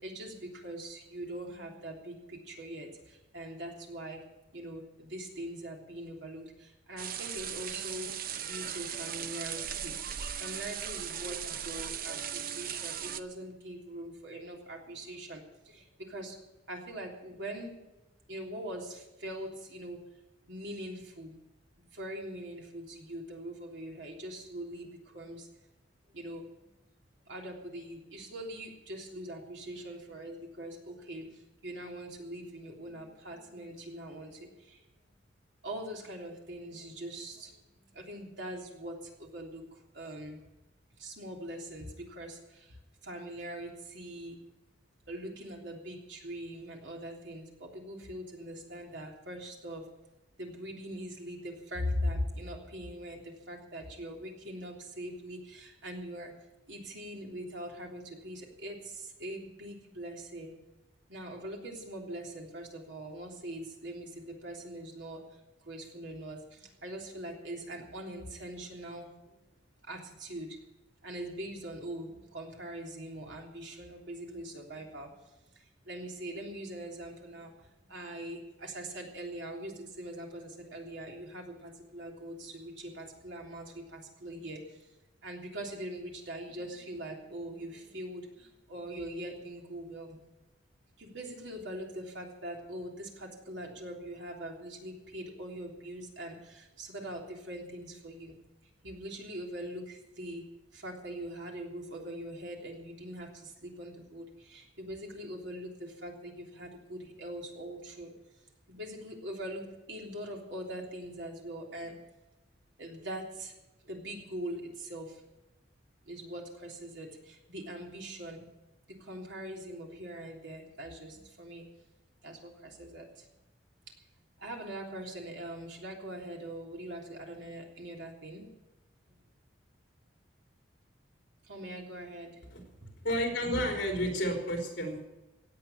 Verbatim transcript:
It's just because you don't have that big picture yet, and that's why you know these things are being overlooked. And I think it's also due to familiarity. Familiarity with what does appreciation, it doesn't give room for enough appreciation, because I feel like when you know what was felt, you know, meaningful, very meaningful to you, the roof over your head, it just slowly becomes, you know, how do I put it? You, you slowly just lose appreciation for it because okay, you now want to live in your own apartment, you now want to all those kind of things. You just, I think that's what overlook um small blessings, because familiarity, looking at the big dream and other things. But people fail to understand that first off, the breathing easily, the fact that you're not paying rent, the fact that you're waking up safely and you're eating without having to pay. So it's a big blessing. Now, overlooking small blessing, first of all, I won't say it's, let me see, the person is not graceful enough. I just feel like it's an unintentional attitude, and it's based on oh comparison or ambition or basically survival. Let me say, let me use an example now. I, as I said earlier, I'll use the same example as I said earlier. You have a particular goal to reach a particular amount for a particular year, and because you didn't reach that, you just feel like oh you failed or your year didn't go well. You've basically overlooked the fact that oh this particular job you have have literally paid all your bills and sorted out different things for you. You've literally overlooked the fact that you had a roof over your head and you didn't have to sleep on the road. You basically overlooked the fact that you've had good health all through. You basically overlooked a lot of other things as well, and that's the big goal itself is what crosses it. The ambition, the comparison of here and there, that's just for me, that's what crosses it. I have another question. Um, should I go ahead or would you like to add on any any other thing? Or may I go ahead? So you can go ahead with your question.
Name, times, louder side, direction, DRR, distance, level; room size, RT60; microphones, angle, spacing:
voice 1, 0.0-4.2 4.5-8.2 8.4-16.4 16.7-18.0 18.3-20.0 20.5-21.4 21.8-25.5 26.1-26.7 27.2-34.8 35.6-40.4 41.0-42.8 43.0-44.4 45.1-49.9 50.4-56.3 56.7-60.5 61.1-69.4 69.8-70.6 71.0-84.9 85.2-90.2 91.0-98.3 98.8-100.5 100.7-108.1 108.7-112.0 112.8-115.2 116.0-118.4 118.9-121.6 122.2-123.3 124.4-128.5 129.1-129.2 131.5-132.4 132.8-132.9, right 1 dB, 70° right, 0 dB, 3.3 m, -42 dB
sound 1, 7.0-13.2, right 9 dB, 50° right, 0.6 m, -38 dB
voice 2, 133.0-135.0, equal, 65° left, 1 dB, 3.8 m, -31 dB
17.0 x 8.3 x 8.5 m, 0.99 s
head